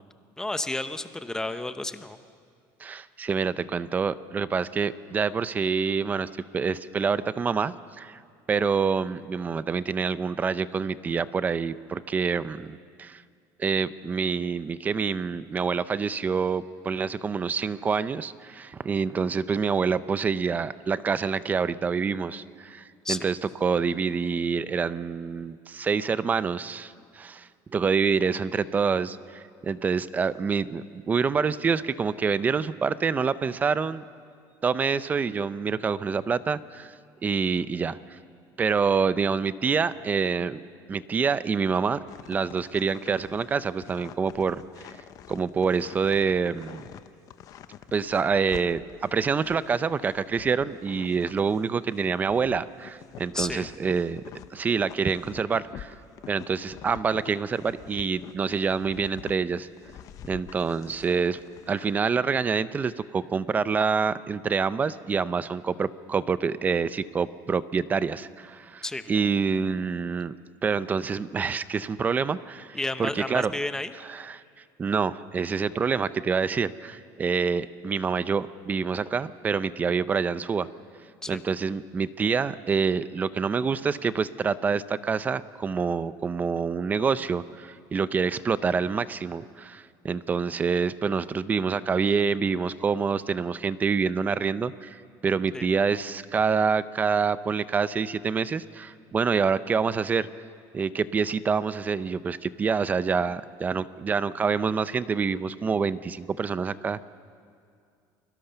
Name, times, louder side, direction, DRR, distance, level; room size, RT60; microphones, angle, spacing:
voice 1, 0.4-2.2 23.0-23.3 53.3-53.7 68.8-69.1 72.7-73.9 81.2-81.4 95.5-95.7, left 2 dB, 5° left, 10 dB, 0.8 m, -31 dB
voice 2, 2.8-8.2 8.5-13.2 13.6-34.0 34.6-36.9 37.2-38.0 38.6-40.6 40.9-42.0 42.3-44.9 45.3-46.9 47.9-54.2 54.5-55.9 56.3-59.7 60.2-61.4 61.7-70.3 70.6-73.5 74.0-74.4 74.8-80.7 81.3-100.3 100.7-107.0, right 5 dB, 20° right, 15 dB, 0.5 m, -27 dB
Snow footsteps, 42.1-51.6 51.9-59.4 59.8-62.0, left 11 dB, 45° left, 0.9 m, -46 dB
29.0 x 22.0 x 6.8 m, 2.3 s
cardioid pair, 155°, 8 cm